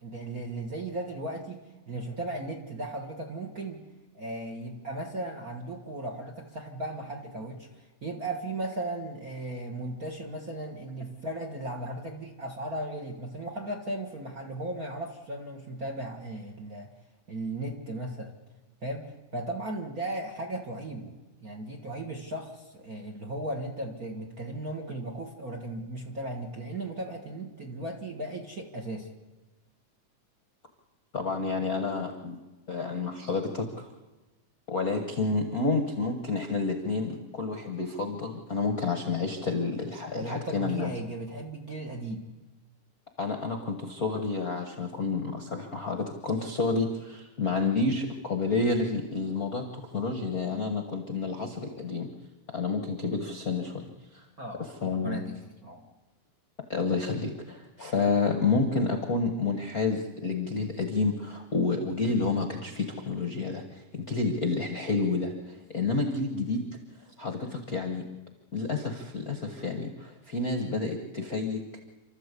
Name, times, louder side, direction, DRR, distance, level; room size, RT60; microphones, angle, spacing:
voice 1, 0.0-3.8 4.1-16.9 17.3-18.4 18.8-21.1 21.4-29.1 40.1-42.3 54.4-54.7 54.9-55.8, right 1 dB, 40° right, 2 dB, 1.5 m, -36 dB
voice 2, 31.1-32.4 32.7-33.9 34.7-40.9 43.2-52.1 52.5-54.2 54.6-55.2 56.7-66.7 67.2-68.0 68.5-71.6, left 3 dB, 45° left, 4 dB, 1.2 m, -29 dB
28.5 x 13.0 x 8.3 m, 1.2 s
omnidirectional pair, 3.6 m